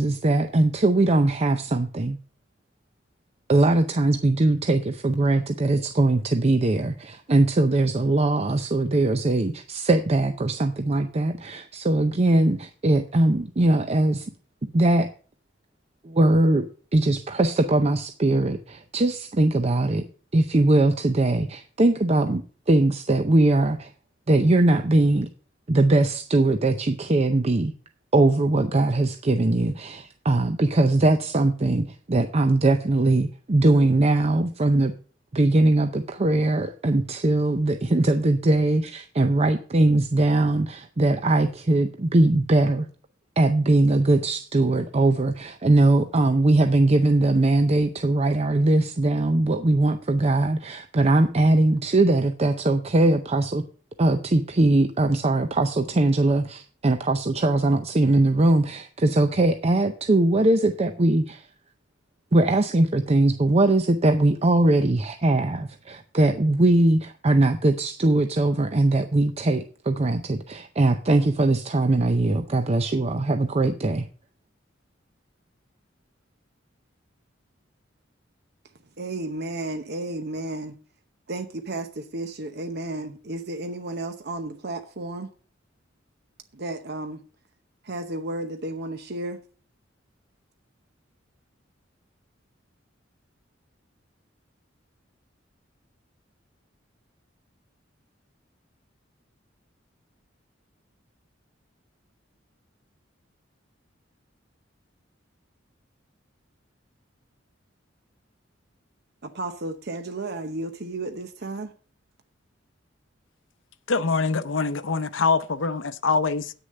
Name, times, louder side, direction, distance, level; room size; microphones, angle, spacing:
voice 1, 0.0-2.2 3.5-14.3 14.7-15.1 16.0-16.7 16.9-20.0 20.3-23.9 24.3-25.3 25.7-27.7 28.1-34.9 35.3-42.9 43.4-53.6 54.0-61.4 62.3-74.0, right 2 dB, 35° right, 0.6 m, -21 dB
voice 2, 79.0-80.8 81.3-85.3 86.5-87.2 87.8-89.4 109.2-111.7, right 2 dB, 60° right, 0.9 m, -33 dB
voice 3, 113.9-116.5, left 4 dB, 75° left, 0.6 m, -24 dB
9.4 x 6.6 x 6.4 m
head